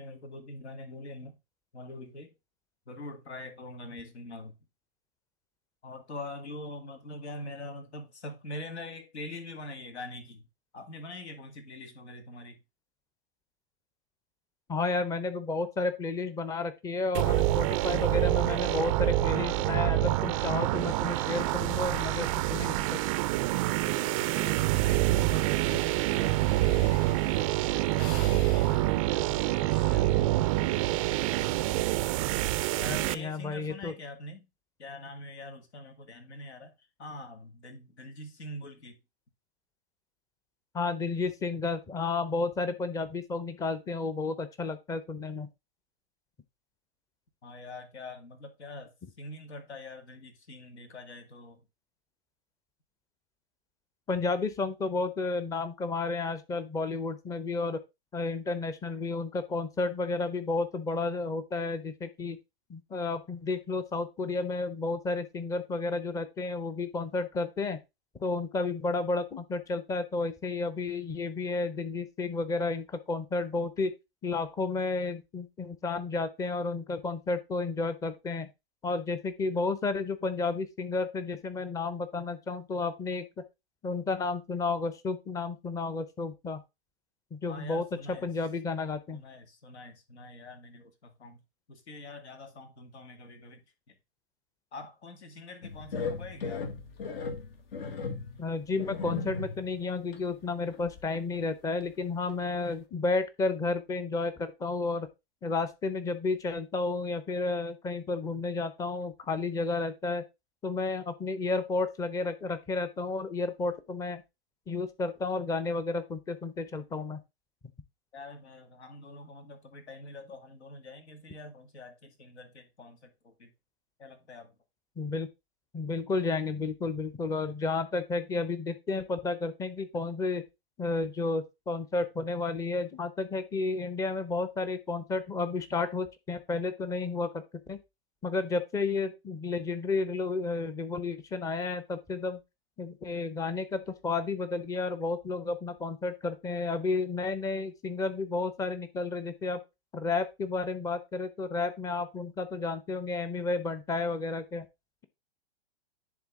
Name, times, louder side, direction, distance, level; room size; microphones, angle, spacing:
voice 1, 0.0-1.4 1.7-2.3 2.9-4.5 5.8-10.4 10.7-12.6 23.8-30.5 32.7-34.5 34.8-36.7 37.0-39.0 47.4-51.6 87.5-88.3 89.1-91.4 91.7-93.6 93.9-94.0 94.7-96.6 118.1-123.5 124.0-124.5, left 2 dB, 85° left, 2.1 m, -44 dB
voice 2, 14.7-23.0 25.7-25.8 33.1-33.9 40.7-45.5 49.0-49.1 54.1-57.8 58.1-62.4 62.7-67.8 68.2-73.9 74.2-78.5 78.8-83.3 83.8-86.6 87.3-89.2 98.4-105.1 105.4-110.2 110.6-114.2 114.7-117.2 125.0-125.3 125.7-130.4 130.8-137.8 138.2-142.4 142.8-149.6 149.9-154.7, left 3 dB, 10° left, 0.6 m, -32 dB
sound 1, 17.1-33.1, right 16 dB, 35° right, 0.4 m, -27 dB
Breathing, 26.1-26.2 26.4-30.7 31.1-31.5, left 5 dB, 35° left, 2.5 m, -47 dB
sound 2, 95.6-99.8 100.1-100.3 100.7-101.5 101.8-101.9 102.3-102.4, left 4 dB, 65° left, 1.8 m, -37 dB
10.5 x 3.7 x 3.6 m
hypercardioid pair, 130°, 32 cm